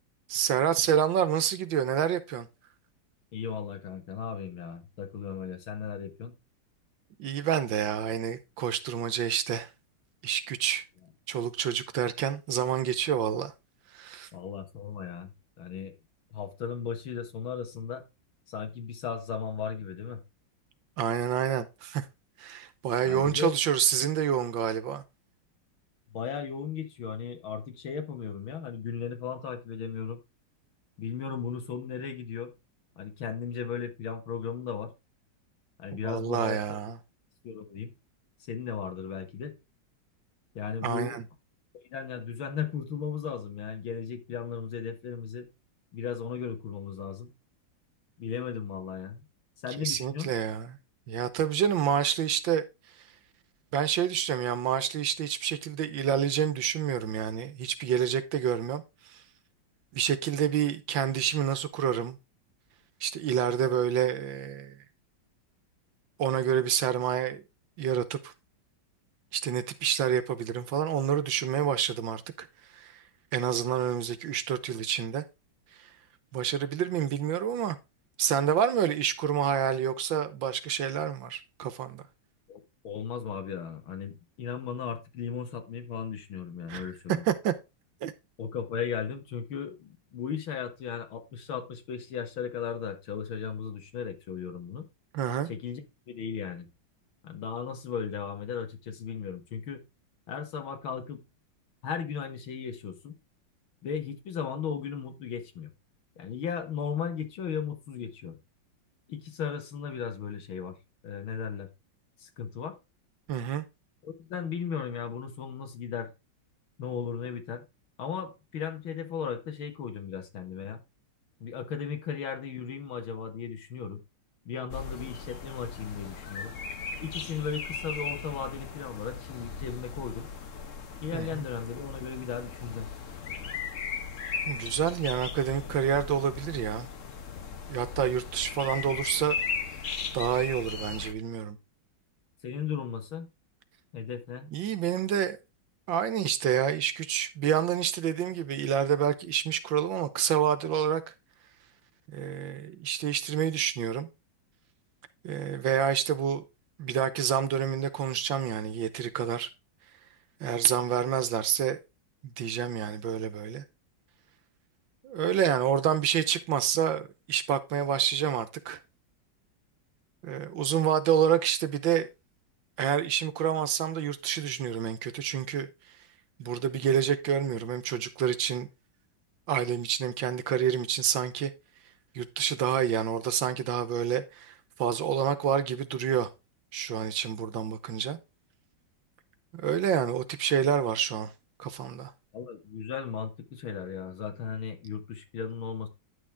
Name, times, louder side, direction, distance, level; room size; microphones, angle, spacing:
voice 1, 0.3-2.5 7.2-9.7 10.2-10.8 11.3-13.5 13.9-14.3 21.0-22.0 22.4-25.0 35.9-37.0 40.8-41.2 49.8-50.8 51.1-52.6 53.7-58.8 59.9-62.2 63.0-64.7 66.2-67.4 67.8-68.3 69.3-72.5 72.7-72.9 73.3-75.2 76.3-77.8 78.2-82.0 86.7-87.5 88.0-88.1 95.1-95.5 113.3-113.6 131.1-131.4 134.4-136.9 137.7-139.4 140.1-141.6 144.5-145.4 145.9-151.0 152.1-154.1 155.2-156.4 156.8-159.5 160.4-161.8 162.2-163.6 165.0-168.8 170.2-172.1 172.8-175.7 176.4-178.7 179.5-181.5 182.1-184.5 184.8-186.3 186.7-188.2 189.5-191.3 191.6-192.1, right 9 dB, 75° right, 1.6 m, -28 dB
voice 2, 3.3-6.3 14.3-15.3 15.6-15.9 16.3-18.0 18.5-20.2 23.0-23.5 26.1-30.2 31.0-32.5 33.0-34.9 35.8-36.8 37.4-37.9 38.5-39.6 40.6-41.2 41.9-45.5 45.9-47.3 48.2-49.2 49.6-50.3 82.5-87.2 88.4-94.9 95.5-96.7 97.2-99.8 100.3-101.2 101.8-103.2 103.8-105.7 106.2-108.4 109.1-110.8 111.0-111.7 112.2-112.8 114.0-116.1 116.8-117.6 118.0-120.8 121.4-124.0 124.5-126.5 127.0-130.3 131.0-132.9 142.4-143.3 143.9-144.5 192.3-195.9, left 7 dB, 90° left, 2.4 m, -36 dB
sound 1, 124.7-141.1, left 6 dB, 50° left, 1.1 m, -37 dB
10.5 x 6.5 x 3.5 m
omnidirectional pair, 2.2 m